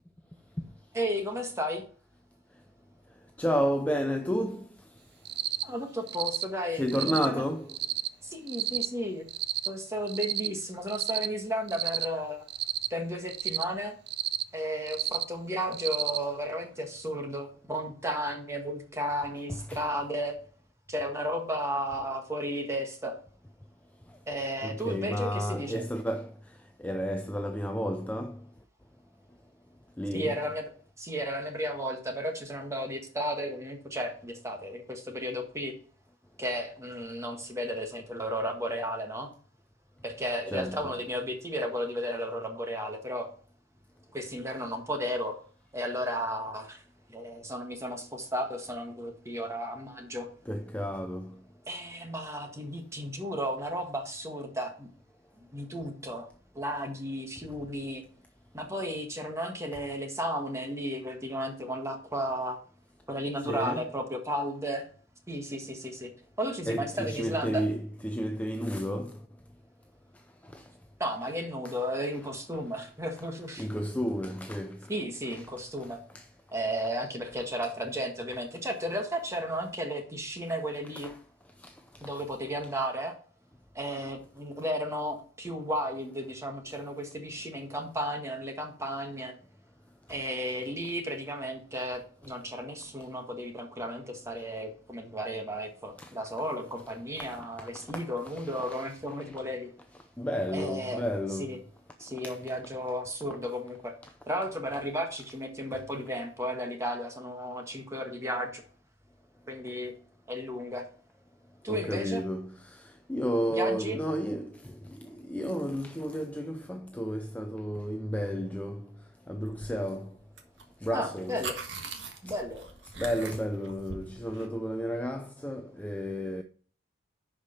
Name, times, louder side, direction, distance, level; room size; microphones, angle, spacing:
voice 1, 0.9-1.9 5.6-7.4 8.2-9.3 9.7-12.5 12.9-14.0 14.5-20.4 20.9-23.2 24.3-25.8 30.1-30.6 31.0-35.7 36.4-39.3 40.0-43.3 44.1-45.3 45.7-46.8 47.1-50.3 51.7-54.9 55.4-56.3 56.5-58.0 58.5-62.6 63.1-64.9 65.3-66.1 66.4-67.6 71.0-73.6 74.9-76.0 76.5-81.1 82.0-83.2 83.7-89.3 90.1-99.7 100.5-101.0 101.4-101.6 102.0-103.9 104.3-108.6 109.5-109.9 110.3-110.9 111.6-112.2 113.5-114.0 120.9-121.6 122.2-122.7, equal, 15° right, 1.6 m, -34 dB
voice 2, 3.4-4.7 6.8-7.7 19.5-19.8 24.6-26.3 26.8-28.4 30.0-30.4 40.5-40.9 50.5-51.4 63.4-63.9 66.7-69.2 70.4-70.6 71.6-71.8 73.6-74.9 75.3-75.5 76.1-76.3 81.0-81.2 81.6-81.7 82.0-82.1 96.0-96.1 97.2-97.3 97.6-97.7 97.9-98.9 99.2-99.4 100.2-101.6 102.2-102.4 111.7-118.9 119.3-120.2 120.8-121.4 122.3-122.4 123.0-126.4, equal, 10° left, 0.5 m, -32 dB
Cricket, 5.2-5.6 6.1-6.4 6.9-7.3 7.7-8.1 8.5-8.9 9.3-9.7 10.1-10.5 10.9-11.3 11.7-12.1 12.5-12.9 13.3-13.6 14.1-14.4 14.9-15.2 15.7-16.2, right 12 dB, 60° right, 0.5 m, -30 dB
sound 1, 120.4-120.6 120.9-124.5, right 4 dB, 75° right, 1.6 m, -41 dB
10.5 x 5.1 x 4.3 m
head